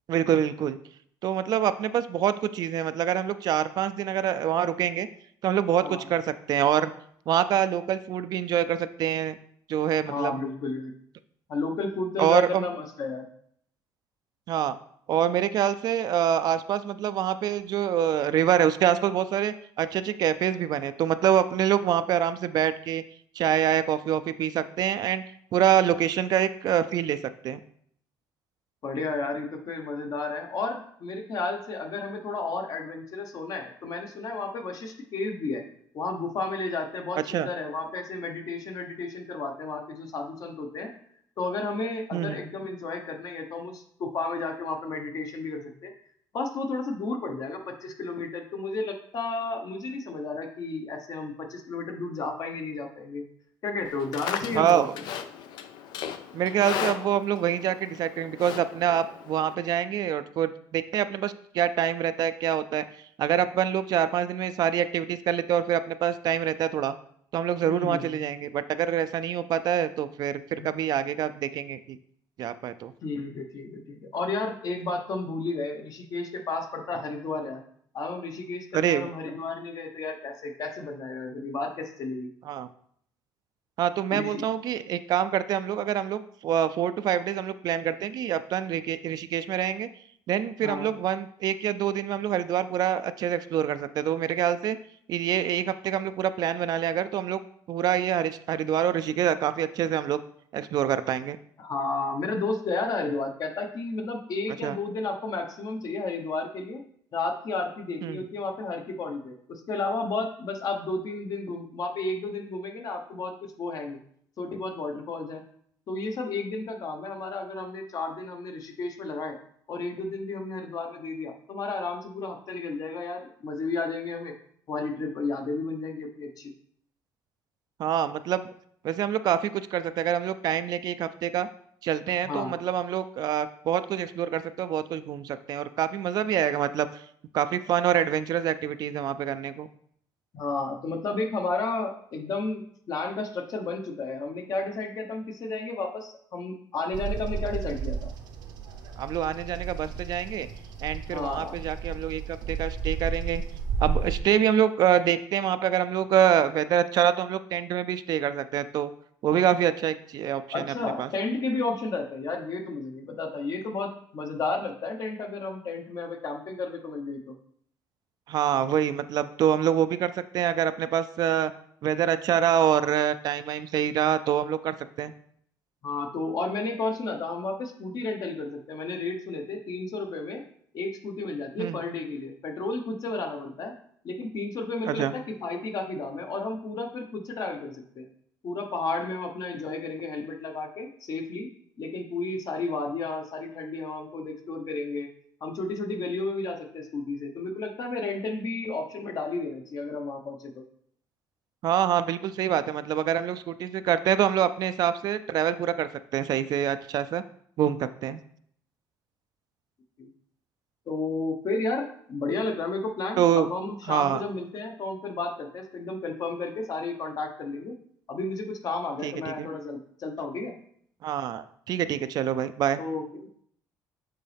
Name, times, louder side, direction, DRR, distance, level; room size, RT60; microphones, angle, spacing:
voice 1, 0.1-0.8 1.2-5.1 5.4-6.9 7.3-9.4 9.7-10.4 12.2-12.7 14.5-14.7 15.1-23.0 23.4-25.2 25.5-27.2 27.4-27.6 37.3-37.5 42.1-42.4 54.5-54.9 56.3-62.8 63.2-66.9 67.3-72.0 72.4-72.9 78.7-79.1 82.5-82.7 83.8-89.9 90.3-94.8 95.1-97.4 97.7-100.2 100.5-101.4 104.6-104.8 108.0-108.2 127.8-128.5 128.8-131.5 131.8-137.0 137.3-139.7 149.0-150.5 150.8-153.4 153.8-158.9 159.2-161.1 168.3-171.5 171.8-175.1 181.6-181.8 184.9-185.1 201.6-207.2 207.6-208.2 213.2-213.5 213.9-214.2 219.0-219.5 221.0-222.8, right 10 dB, 60° right, 13 dB, 0.4 m, -26 dB
voice 2, 10.0-11.0 11.5-13.3 28.8-35.6 35.9-40.9 41.4-45.9 46.3-53.2 53.6-54.9 67.7-68.1 70.6-70.7 73.0-77.6 77.9-82.3 84.1-84.4 90.6-90.9 101.6-106.8 107.1-114.0 114.4-115.4 115.9-119.4 119.7-124.3 124.7-126.5 132.3-132.6 140.3-148.1 151.1-151.6 160.5-167.3 175.8-180.4 180.7-183.7 184.0-188.1 188.4-191.5 191.8-195.1 195.4-200.6 210.0-210.1 210.9-217.8 218.1-220.5 222.8-223.4, left 3 dB, 50° left, 5 dB, 1.0 m, -32 dB
Livestock farm animals working animals, 53.9-59.5, left 8 dB, 70° left, 0.5 m, -36 dB
Bird vocalization bird call bird song, 146.9-154.2, right 6 dB, 80° right, 0.8 m, -32 dB
7.6 x 3.9 x 3.4 m, 0.65 s
cardioid pair, 105°, 8 cm